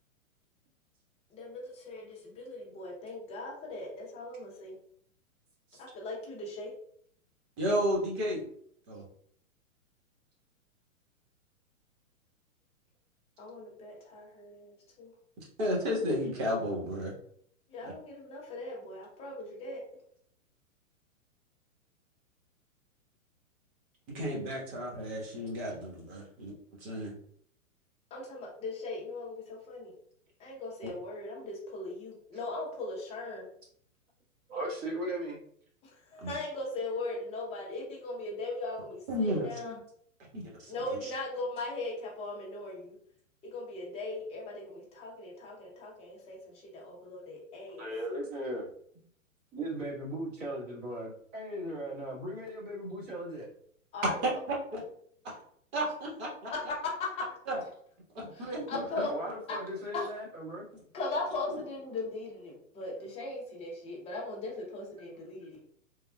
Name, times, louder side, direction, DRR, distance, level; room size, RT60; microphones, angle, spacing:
voice 1, 1.3-4.8 5.8-6.7 13.4-15.1 17.7-19.8 28.1-29.9 30.4-33.5 35.8-39.8 40.7-43.0 43.4-47.9 53.9-54.2 56.5-56.6 57.0-57.2 58.4-59.1 59.5-59.6 59.9-60.1 60.9-65.6, left 2 dB, 15° left, -3 dB, 0.6 m, -39 dB
voice 2, 7.6-8.4 8.9-9.0 15.6-17.1 17.8-17.9 24.1-27.1 36.2-36.3 39.1-39.6 40.3-40.7 41.0-41.1 54.2-54.3 54.7-54.8 55.2-55.4 55.7-56.5 57.5-57.6 58.1-59.1, equal, 50° right, -2 dB, 1.3 m, -33 dB
voice 3, 34.5-35.4 47.7-48.7 49.5-53.5 59.0-60.6, right 1 dB, 30° right, -5 dB, 1.4 m, -37 dB
3.4 x 2.2 x 2.2 m, 0.64 s
hypercardioid pair, 120°, 41 cm